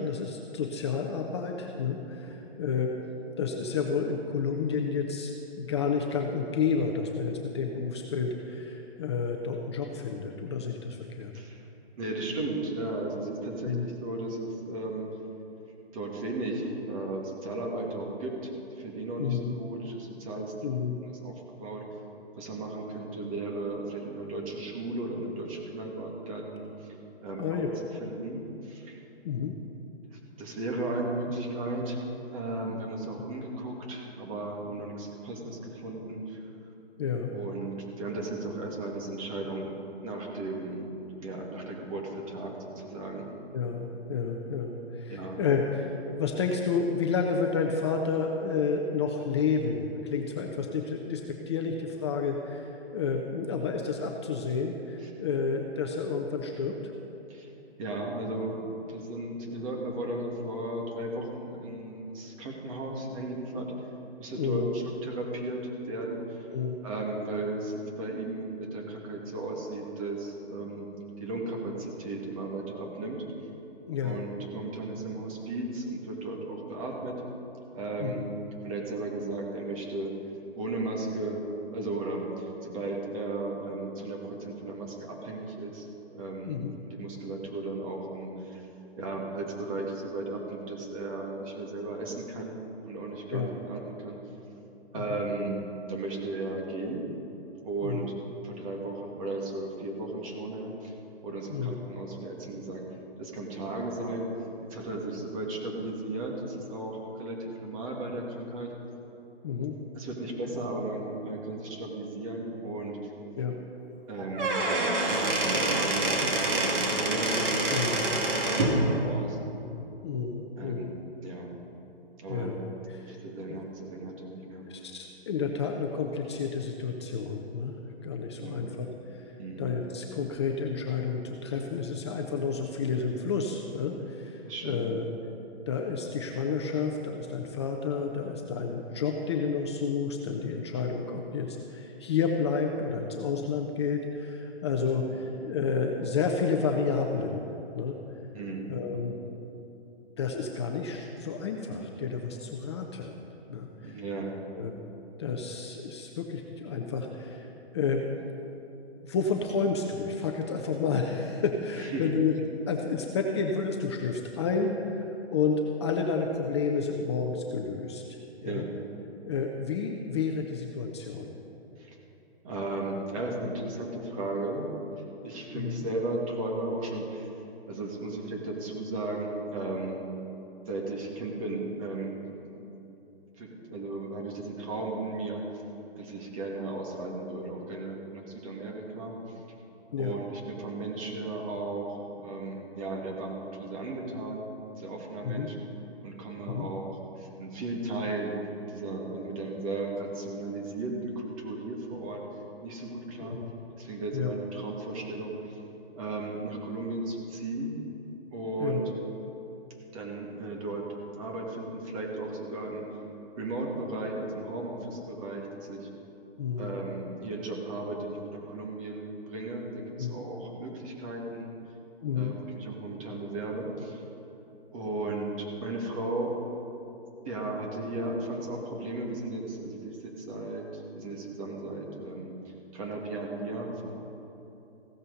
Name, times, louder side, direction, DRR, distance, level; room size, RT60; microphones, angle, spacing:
voice 1, 0.0-3.1 3.4-11.3 13.7-13.8 19.2-19.5 20.6-21.0 27.4-27.7 29.2-29.6 37.0-37.3 43.5-45.9 46.1-56.8 64.3-64.7 66.5-66.8 73.9-74.2 78.0-78.3 86.4-86.7 93.3-93.5 94.9-95.2 97.8-98.1 101.5-101.7 109.4-109.8 113.3-113.6 117.7-118.1 120.0-120.9 122.3-122.6 122.9-123.2 123.5-123.6 124.7-129.2 129.6-135.0 135.7-147.4 147.7-148.0 148.7-149.1 150.2-153.2 153.5-154.0 154.5-154.7 155.2-157.5 157.7-158.0 159.0-162.3 162.7-168.0 168.4-168.7 169.2-171.4 175.5-175.9 189.9-190.2 195.2-195.5 196.5-196.7 203.2-203.5 204.1-204.3 208.6-208.8 216.4-216.8 220.0-220.2 222.0-222.4, left 5 dB, 25° left, 2 dB, 0.7 m, -30 dB
voice 2, 11.3-11.6 12.0-15.1 15.9-20.7 21.0-21.8 22.4-26.9 27.2-27.7 28.0-29.0 30.4-36.4 37.3-39.7 40.0-40.9 41.2-43.3 45.1-45.4 55.0-55.1 57.3-57.5 57.8-63.7 64.2-66.5 66.8-70.9 71.2-73.2 74.0-77.2 77.7-78.2 78.6-80.1 80.6-81.4 81.7-86.6 86.9-88.7 89.0-92.6 92.8-94.2 94.9-95.6 95.9-97.0 97.6-98.1 98.4-100.9 101.2-102.8 103.2-104.3 104.7-108.7 110.0-113.1 114.1-117.8 118.6-119.4 120.6-120.9 121.2-121.5 122.2-122.5 123.1-124.7 128.4-128.6 129.4-129.6 134.4-134.9 145.1-145.3 148.3-148.7 153.8-154.3 161.8-162.1 168.4-168.7 171.8-172.0 172.4-174.7 175.2-177.3 177.7-180.0 180.7-182.6 183.4-185.4 186.0-189.4 189.9-194.4 194.8-195.6 196.0-198.4 198.7-202.2 202.6-203.4 203.8-205.6 205.9-207.8 208.3-208.8 209.9-212.8 213.4-215.9 216.6-221.5 222.1-224.0 224.7-226.3 227.3-233.9, right 2 dB, 30° right, -1 dB, 2.2 m, -35 dB
Squeak / Wood, 114.2-118.8, right 2 dB, 55° right, 2.7 m, -27 dB
15.5 x 13.5 x 4.1 m, 3.0 s
hypercardioid pair, 155°, 32 cm